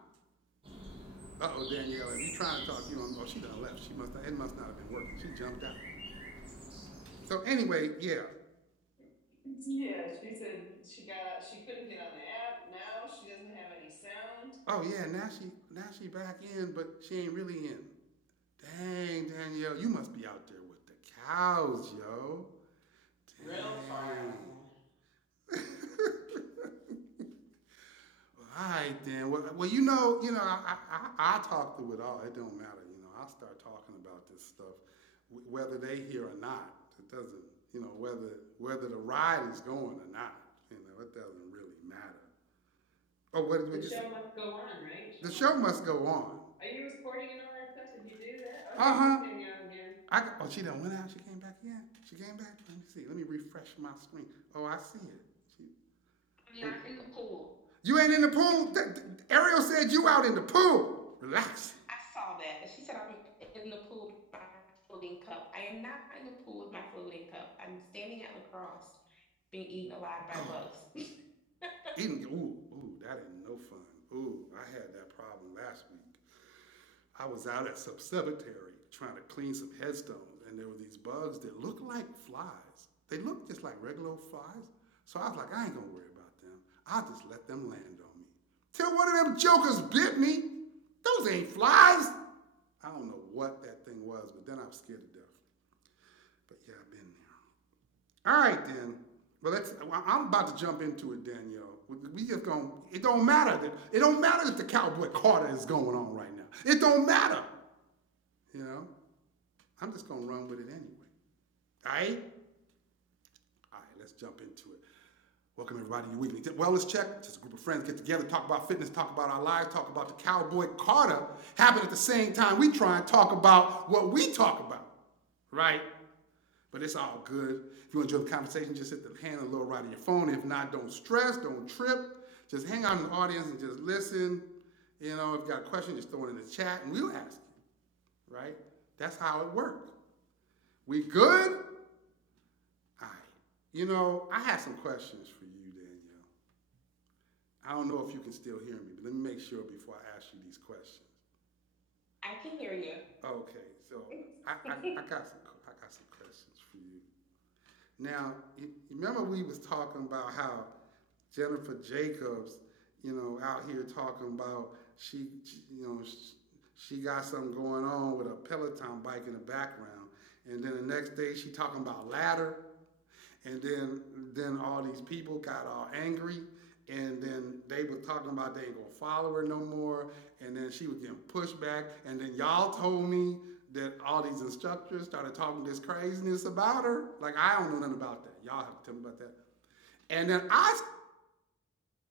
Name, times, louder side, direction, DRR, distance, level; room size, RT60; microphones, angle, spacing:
sound 1, 0.6-7.3, right 1 dB, 30° right, 0.8 m, -46 dB
voice 1, 1.4-5.7 7.3-8.3 14.7-17.8 18.6-20.7 21.2-22.4 23.4-23.5 23.8-24.4 25.5-27.3 28.4-34.2 34.6-34.7 35.3-36.7 37.1-37.5 37.7-40.3 40.7-42.1 43.3-43.8 45.2-46.4 48.8-49.2 50.1-51.8 52.1-54.2 54.5-55.2 55.6-55.7 56.6-56.7 57.8-60.9 61.2-61.7 70.3-70.5 72.0-73.8 74.1-76.0 77.2-78.7 79.0-82.6 83.1-84.6 85.1-86.6 86.9-88.2 88.7-90.4 91.0-92.1 92.8-95.0 96.7-97.1 98.2-98.9 99.4-107.4 108.5-108.9 109.8-110.9 111.8-112.2 113.7-114.8 115.6-124.8 125.5-125.8 126.7-127.6 127.9-132.0 132.5-134.4 135.0-137.3 138.3-138.5 139.0-139.7 140.9-141.6 143.0-143.2 143.7-146.2 147.6-150.8 153.2-154.1 154.5-154.8 155.1-155.2 156.2-156.3 156.7-157.0 158.0-160.6 161.3-162.5 163.0-164.7 165.0-166.3 166.8-170.1 170.5-172.5 173.2-176.4 176.9-180.1 180.4-183.4 183.7-189.3 190.1-190.8, right 6 dB, 80° right, 11 dB, 0.3 m, -32 dB
voice 2, 9.4-14.5 23.4-24.7 43.7-45.9 46.6-50.0, equal, 25° left, -5 dB, 1.4 m, -44 dB
voice 3, 56.5-57.5 61.9-64.6 64.9-68.8 69.1-69.2 69.5-71.1 71.6-71.9 152.2-153.0 154.1-154.2 154.8-154.9, equal, 5° left, -2 dB, 0.6 m, -45 dB
6.9 x 3.1 x 2.5 m, 0.93 s
head